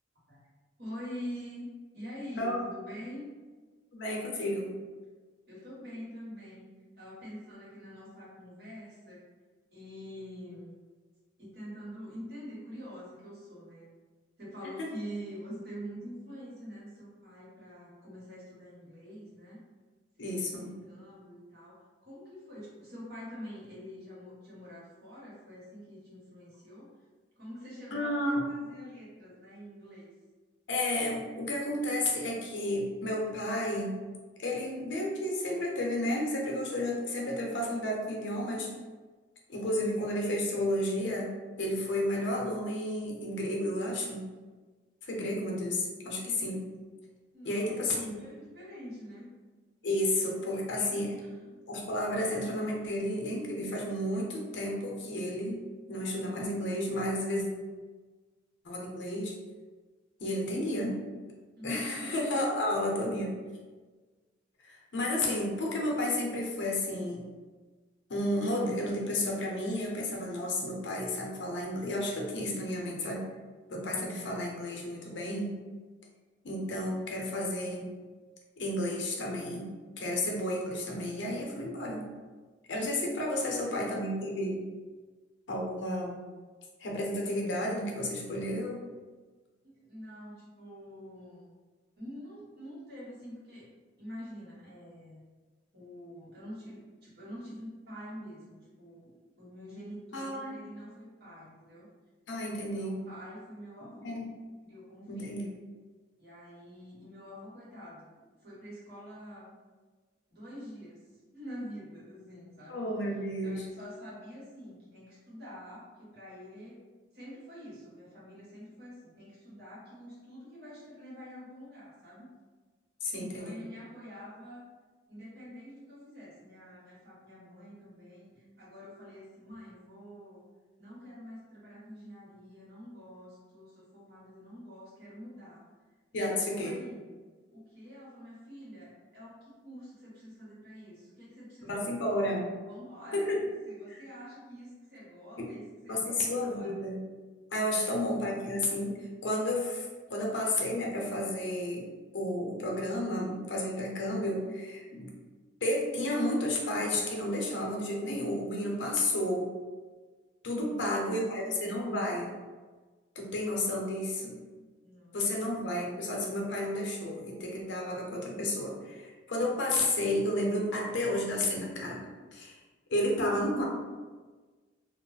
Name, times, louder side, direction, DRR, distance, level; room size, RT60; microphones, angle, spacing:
voice 1, 0.8-1.7 1.9-3.3 5.5-6.7 7.0-9.3 9.7-10.7 11.4-13.9 14.4-19.6 20.2-26.9 27.4-30.1 47.3-49.3 51.1-51.6 61.6-62.0 83.4-84.0 89.6-91.5 92.0-93.7 94.0-95.2 95.7-101.9 102.6-104.2 104.7-105.5 106.2-109.5 110.3-111.0 111.3-112.9 113.4-116.8 117.1-122.3 123.1-124.6 125.1-130.4 130.8-135.6 136.2-137.1 137.5-142.2 142.7-143.4 143.6-146.8 147.7-148.0 160.6-161.7 164.8-165.2, equal, 55° right, -7 dB, 1.2 m, -46 dB
voice 2, 3.9-4.7 14.8-14.9 20.2-20.8 27.9-28.4 30.7-34.0 34.4-38.7 39.5-44.3 45.0-46.7 47.4-48.1 49.8-51.2 51.7-55.6 55.9-57.5 58.6-59.3 60.2-61.0 61.6-63.3 64.6-67.2 68.1-73.3 73.7-75.5 76.4-77.9 78.6-82.1 82.7-84.6 85.5-86.3 86.8-88.9 100.1-100.6 102.3-103.0 104.0-104.3 105.1-105.5 112.7-113.7 123.0-123.6 136.1-136.8 141.7-142.5 143.1-143.5 143.9-144.0 145.4-145.5 145.9-147.0 147.5-151.9 152.1-155.1 155.6-159.5 160.4-162.3 163.2-164.4 165.1-172.0 172.3-172.5 172.9-173.6, left 1 dB, 70° left, -1 dB, 0.6 m, -32 dB
2.3 x 2.0 x 3.8 m, 1.3 s
head